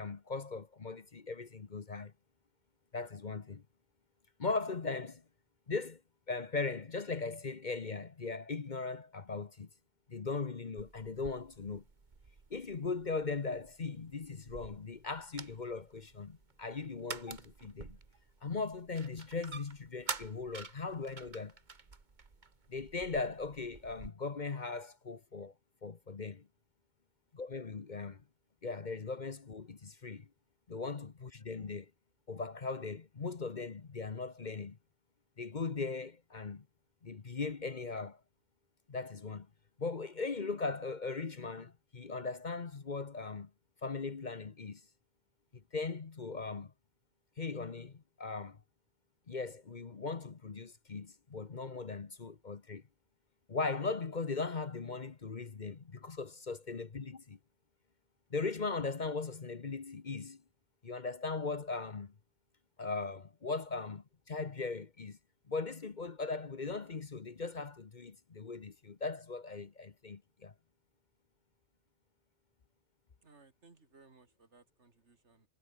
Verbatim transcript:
um, cost of commodity, everything goes high. That is one thing. More often times, this um, parent, just like I said earlier, they are ignorant about it. They don't really know and they don't want to know. If you go tell them that, see, this is wrong, they ask you a whole lot of questions. Are you the one going to feed them? And more often times, they stress these children a whole lot. How do I know that? They think that, okay, um government has school for for for them. Government will, um yeah, there is government school, it is free. They want to push them there. Overcrowded, most of them, they are not learning. They go there and they behave anyhow. That is one. But when when you look at a, a rich man, he understands what um family planning is. He tend to, um hey honey, um yes, we want to produce kids, but no more than two or three. Why? Not because they don't have the money to raise them, because of sustainability. The rich man understand what sustainability is. You understand what um um what um childbearing is. But these people, other people, they don't think so. They just have to do it the way they feel. That is what I I think. Yeah. All right, thank you very much for that contribution.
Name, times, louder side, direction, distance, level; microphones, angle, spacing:
voice 1, 0.0-2.1 2.9-3.6 4.4-5.2 5.7-6.0 6.3-9.7 10.1-11.8 12.5-18.0 18.4-21.5 22.7-25.5 25.8-26.5 27.3-28.2 28.6-30.3 30.7-31.9 32.3-34.8 35.4-36.7 37.0-38.2 38.9-39.5 39.8-43.5 43.8-44.8 45.5-46.7 47.4-48.6 49.3-52.8 53.5-57.4 58.3-60.4 60.8-62.1 62.8-65.2 65.5-70.5, left 4 dB, 40° left, 1.2 m, -39 dB
sound 1, 10.8-24.1, right 4 dB, 40° right, 1.7 m, -49 dB
voice 2, 73.2-75.5, right 3 dB, 70° right, 2.8 m, -62 dB
omnidirectional pair, 1.2 m